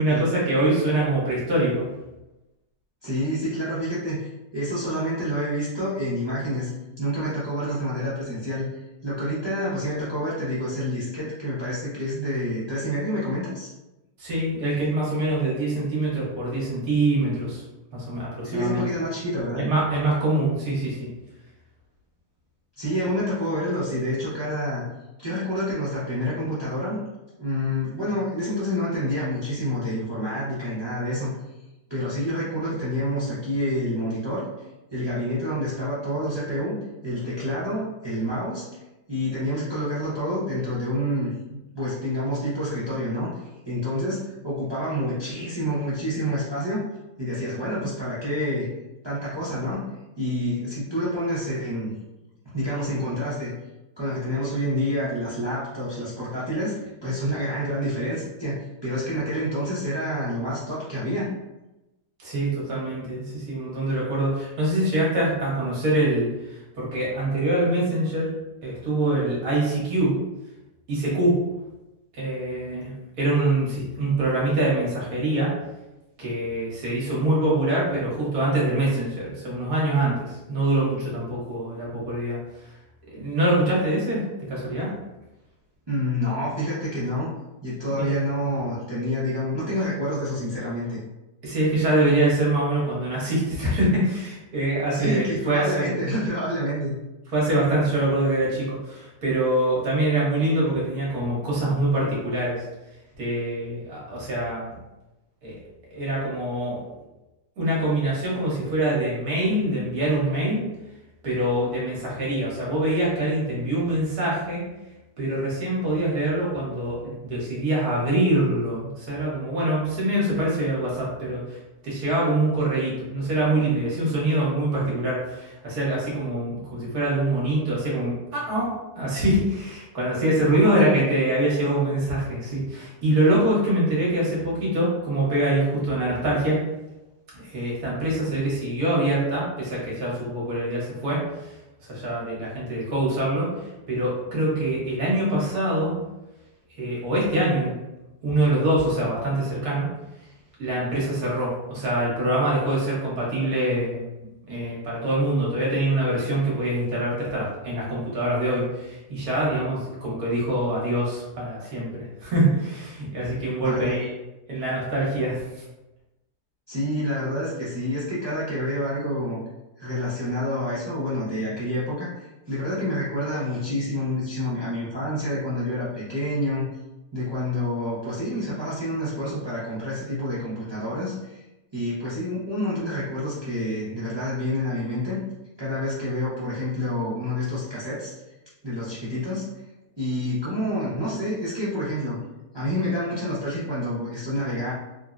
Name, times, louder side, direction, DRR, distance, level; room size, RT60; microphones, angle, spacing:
voice 1, 0.0-1.9 14.2-17.6 17.9-18.8 19.6-21.1 62.2-68.3 68.6-70.2 70.9-71.4 72.1-75.5 76.2-82.4 83.1-84.2 84.5-84.9 87.9-88.1 91.4-96.0 97.3-102.6 103.2-104.7 105.4-105.6 105.9-106.8 107.6-110.6 111.2-114.7 115.2-121.6 121.8-136.6 137.4-141.5 141.8-146.0 146.8-147.7 148.2-149.9 150.6-164.1 164.5-165.4, right 1 dB, 65° right, -6 dB, 1.5 m, -24 dB
voice 2, 3.0-6.7 7.0-8.7 9.0-13.7 18.4-19.7 22.8-24.8 25.2-27.0 27.4-31.3 31.9-34.5 34.9-36.7 37.0-38.6 39.1-43.3 43.7-46.8 47.2-48.7 49.0-49.8 50.2-51.9 52.5-53.5 54.0-56.7 57.0-58.5 58.8-61.3 85.9-87.3 87.6-91.0 94.9-96.9 130.6-131.0 163.6-163.9 166.7-169.4 169.8-176.7 177.1-181.4 181.7-185.2 185.6-188.1 188.6-189.4 190.0-192.2 192.5-194.7, equal, 35° right, -9 dB, 0.4 m, -28 dB
3.5 x 2.0 x 2.4 m, 0.99 s
omnidirectional pair, 1.8 m